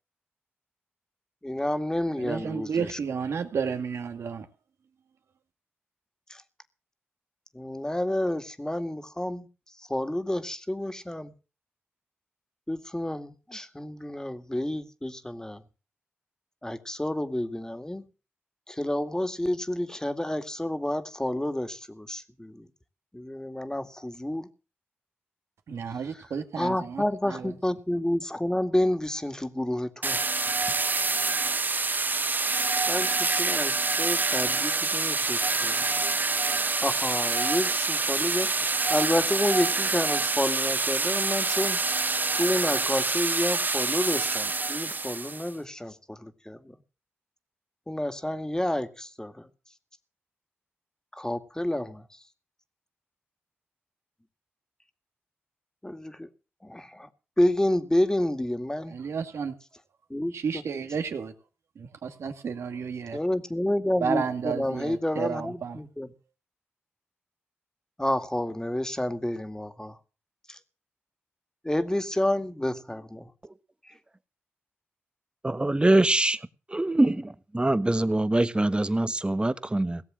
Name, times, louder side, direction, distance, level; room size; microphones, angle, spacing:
voice 1, 1.4-3.0 6.3-6.4 7.5-9.5 9.8-11.3 12.7-15.6 16.6-18.1 18.7-22.7 23.1-24.5 26.6-30.2 32.8-36.0 36.8-41.8 42.3-46.7 47.9-49.5 51.1-52.1 55.8-56.3 56.6-57.1 57.4-59.0 60.1-60.3 63.1-64.2 64.5-66.1 68.0-70.0 70.5-70.6 71.6-73.3 73.8-73.9, left 1 dB, 15° left, 2.2 m, -29 dB
voice 2, 2.2-4.5 25.7-27.5 58.9-59.5 60.3-61.3 61.8-63.2 64.0-65.8, right 6 dB, 80° right, 2.1 m, -32 dB
sound 1, 30.0-45.5, right 3 dB, 40° right, 0.8 m, -26 dB
voice 3, 75.4-76.4 76.7-80.0, right 2 dB, 20° right, 1.3 m, -24 dB
18.0 x 7.4 x 7.8 m
supercardioid pair, 40°, 5 cm